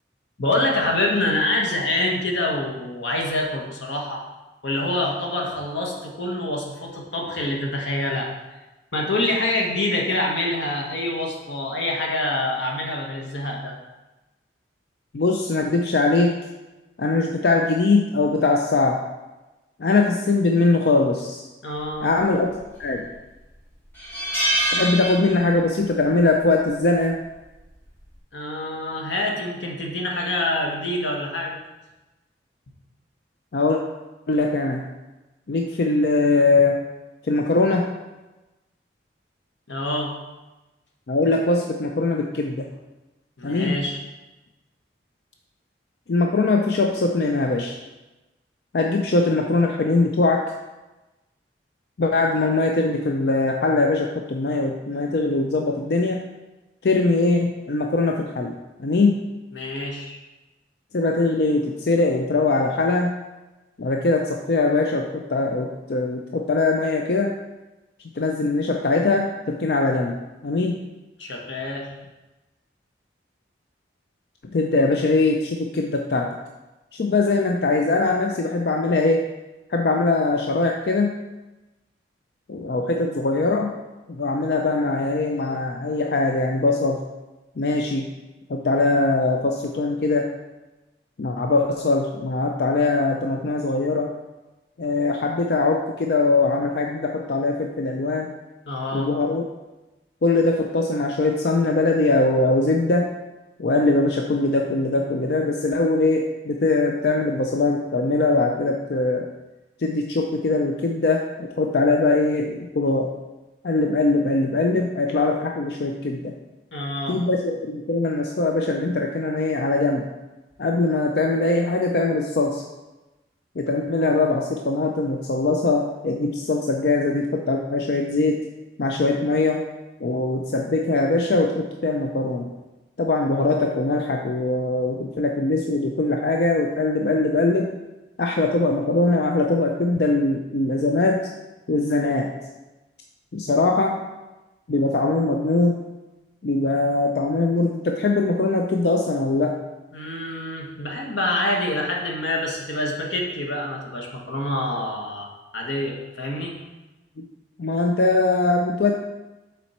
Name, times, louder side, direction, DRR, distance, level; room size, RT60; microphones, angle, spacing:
voice 1, 0.4-4.2 4.6-8.3 8.9-13.7 21.6-22.1 28.3-31.6 39.7-40.1 43.4-44.0 59.5-60.2 71.2-71.9 98.7-99.1 116.7-117.2 149.9-155.3 155.5-156.5, left 1 dB, 90° left, 0 dB, 1.3 m, -26 dB
voice 2, 15.1-16.4 17.0-19.0 19.8-21.4 22.0-22.5 22.8-23.1 24.7-27.2 33.5-33.8 34.3-34.8 35.5-36.8 37.2-37.9 41.1-42.7 43.4-43.8 46.1-47.8 48.7-50.5 52.0-56.2 56.8-58.5 58.8-59.2 60.9-63.1 63.8-67.3 68.1-70.2 70.4-70.8 74.5-76.3 76.9-79.3 79.7-81.1 82.5-83.7 84.2-87.0 87.6-88.1 88.5-90.3 91.2-94.1 94.8-98.3 98.9-99.4 100.2-103.1 103.6-109.3 109.8-113.1 113.6-116.3 117.1-120.1 120.6-122.6 123.6-128.4 128.8-129.6 130.0-132.5 133.0-137.7 138.2-141.2 141.7-142.3 143.3-144.0 144.7-145.8 146.4-149.6 157.2-157.3 157.6-158.9, left 3 dB, 60° left, 2 dB, 0.5 m, -21 dB
sound 1, 22.5-23.1 23.4-23.5 23.9-25.8 26.0-26.3 27.5-27.8, right 1 dB, 10° left, 1.5 m, -25 dB
7.2 x 4.3 x 4.3 m, 1.1 s
head